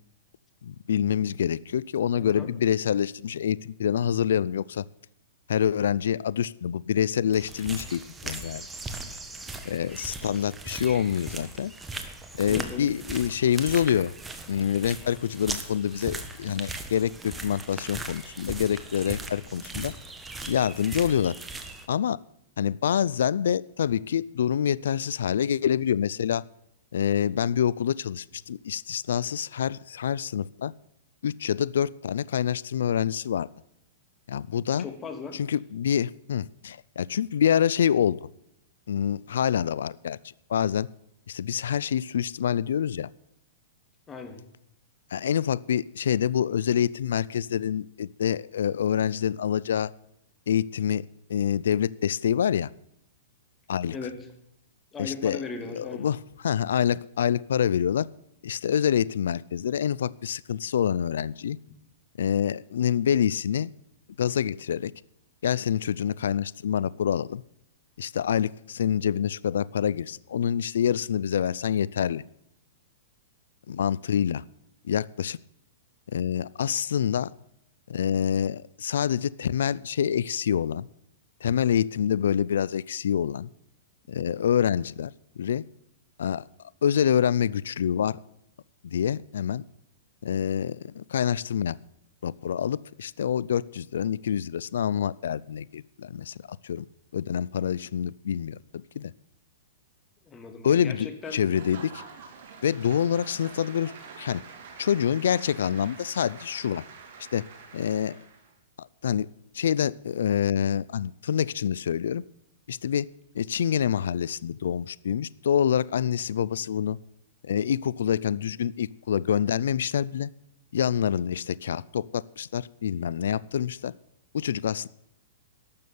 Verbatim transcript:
bilmemiz gerekiyor ki ona göre bir bireyselleştirilmiş eğitim planı hazırlayalım. Yoksa her öğrenciye adı üstünde bu bireyselleştirilmiş eğitim planı yani. Ee, standart bir şey olmuyor zaten. Ee, bir şeyimiz oluyor. Hmm, rehberlik hocaları bu konuda bize yani gerek dokümantasyon konusunda gerek de rehber konusunda yardımcı oluyorlar. Ama hani bazen de tabii ki durum yetersiz hale gelebiliyor. Mesela e, ben bir okulda çalışmıştım. İstisnasız her her sınıfta üç ya da dört tane kaynaştırma öğrencisi vardı. Ya bu da Çok fazla. çünkü bir hı, ya çünkü bir ara şey oldu. Hmm, hala da var gerçi. Bazen işte biz her şeyi suistimal ediyoruz ya. Aynen. Ya en ufak bir şeyde bu özel eğitim merkezlerinde e, öğrencilerin alacağı eğitimi e, devlet desteği var ya aylık. Evet. Aylık İşte para veriyorlar. e, bu Aynen. ha, aylık aylık para veriyorlar. İşte özel eğitim merkezleri en ufak bir sıkıntısı olan öğrenciyi e, nin velisini gaza getirerek gel senin çocuğunu kaynaştırma raporu alalım. İşte aylık senin cebine şu kadar para girsin. Onun işte yarısını bize versen yeterli mantığıyla yaklaşıp e, aslında e, sadece temel şey eksiği olan, temel eğitimde böyle biraz eksiği olan e, öğrencileri e, özel öğrenme güçlüğü var diye hemen e, kaynaştırma yap raporu alıp işte o dört yüz liranın iki yüz lirasını alma derdine girdiler mesela atıyorum. Ödenen parayı şimdi bilmiyorum tabii ki de. Anladım. Ya Öyle bir gerçekten çevredeydik ve doğal olarak sınıflarda böyle hani çocuğun gerçek anlamda sadece şu var. İşte eee, hani şeyde eee, hani tırnak içinde söylüyorum. İşte bir e, Çingene mahallesinde doğmuş büyümüş. Doğal olarak annesi babası bunu e, ilkokuldayken düzgün ilkokula göndermemişler bile. Yanlarında işte kağıt toplatmışlar, bilmem ne yaptırmışlar. Bu çocuk aslında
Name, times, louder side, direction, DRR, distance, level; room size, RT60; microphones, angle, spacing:
voice 1, 0.6-4.9 5.5-8.7 9.6-11.7 12.4-14.1 14.5-19.9 20.5-21.4 21.9-22.2 22.6-26.4 26.9-30.7 31.2-33.5 34.3-34.9 35.3-38.3 38.9-40.2 40.5-40.9 41.3-43.1 45.1-49.9 50.5-52.7 53.7-54.1 55.0-55.4 55.7-58.1 58.4-61.6 62.2-63.7 64.2-64.9 65.4-67.4 68.0-72.2 73.7-74.4 74.9-75.4 76.1-77.3 77.9-80.9 81.4-83.5 84.1-85.6 86.2-86.4 86.8-88.2 88.8-89.6 90.2-91.8 92.2-96.8 97.1-99.1 100.6-102.0 102.6-103.9 104.2-104.4 104.8-106.8 107.3-107.4 107.7-108.2 108.8-109.3 109.5-112.2 112.7-113.1 113.4-117.0 117.4-120.3 120.7-123.9 124.3-124.9, left 9 dB, 80° left, 21 dB, 0.4 m, -26 dB
sound 1, 7.3-21.9, right 2 dB, 10° right, 1.4 m, -39 dB
voice 2, 12.4-12.9 34.8-35.4 44.1-44.4 53.9-54.3 54.9-56.1 61.7-61.8 100.3-101.4, left 4 dB, 20° left, 6 dB, 2.2 m, -38 dB
Applause / Crowd, 101.2-108.5, right 5 dB, 55° right, 3.0 m, -46 dB
12.0 x 7.0 x 9.4 m, 0.80 s
hypercardioid pair, 135°, 0 cm